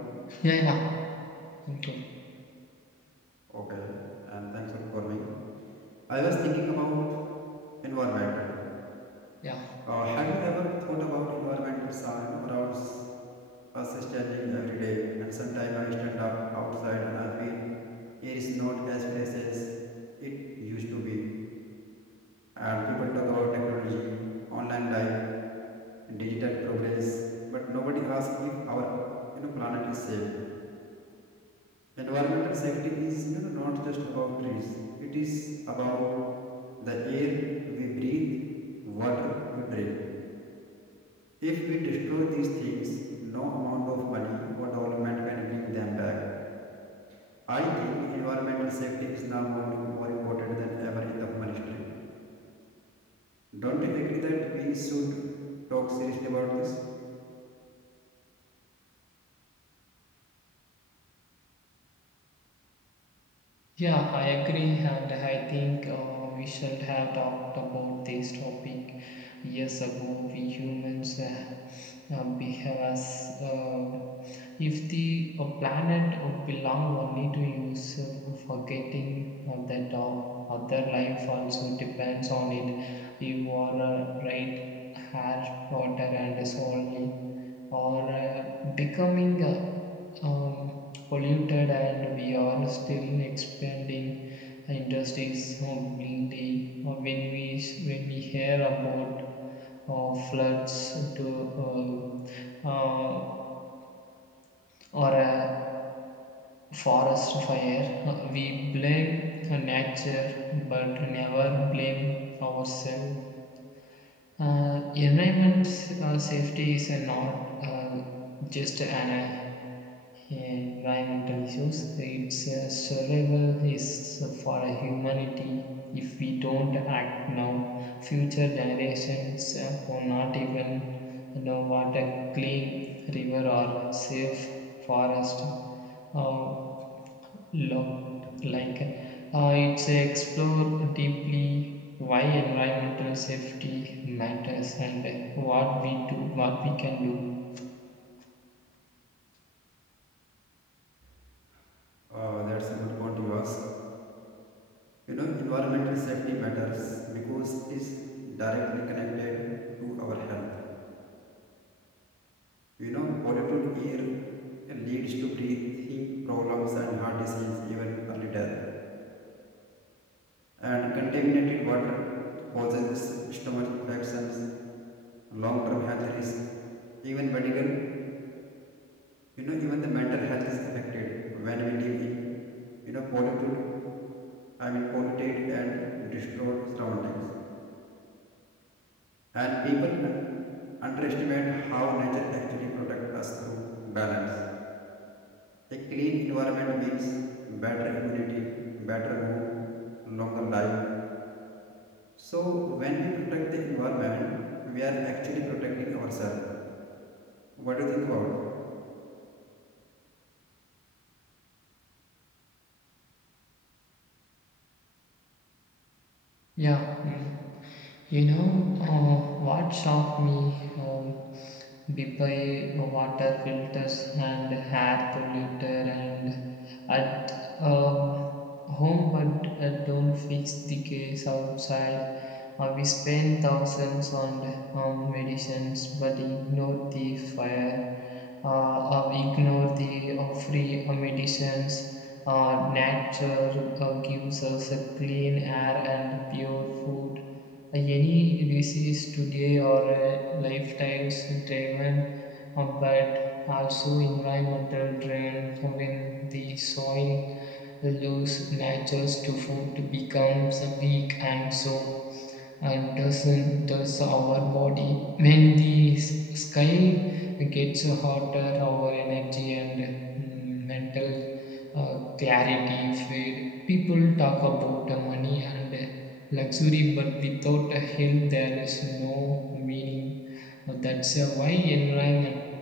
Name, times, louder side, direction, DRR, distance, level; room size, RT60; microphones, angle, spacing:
voice 1, 0.3-0.9 1.7-2.0 9.4-9.7 63.8-80.2 80.5-84.5 84.9-87.1 87.7-89.6 90.2-90.8 91.1-99.1 99.9-103.3 104.9-105.5 106.7-112.1 112.4-113.2 114.4-118.0 118.4-119.4 120.3-125.6 125.9-130.8 131.3-132.8 133.1-134.5 134.9-135.5 136.1-136.6 137.5-137.9 138.2-141.7 142.0-147.2 216.6-217.4 217.6-226.4 226.7-228.2 228.7-237.8 238.1-241.8 242.3-247.2 247.7-252.0 252.3-253.1 253.5-275.9 276.3-282.3, left 1 dB, 40° left, 4 dB, 0.7 m, -28 dB
voice 2, 3.5-5.3 6.1-7.0 7.8-8.5 9.9-13.0 13.7-17.7 18.2-19.6 20.2-20.3 20.6-21.3 22.6-24.2 24.5-25.2 26.1-27.2 27.5-28.9 29.4-30.3 32.0-34.7 35.0-36.1 36.8-37.4 37.7-38.2 38.9-40.0 41.4-46.2 47.5-51.9 53.5-55.2 55.7-56.8 152.1-153.6 155.1-157.9 158.2-159.5 159.8-160.5 162.8-164.1 164.7-165.6 165.9-168.5 170.6-172.0 172.5-174.4 175.3-176.3 177.0-177.7 179.4-182.2 182.9-183.6 184.6-187.2 189.3-190.3 190.8-194.4 195.9-197.1 197.5-199.5 200.1-200.8 202.2-204.3 204.7-206.4 207.6-208.3, equal, 80° right, -2 dB, 1.9 m, -30 dB
16.5 x 6.4 x 3.6 m, 2.7 s
head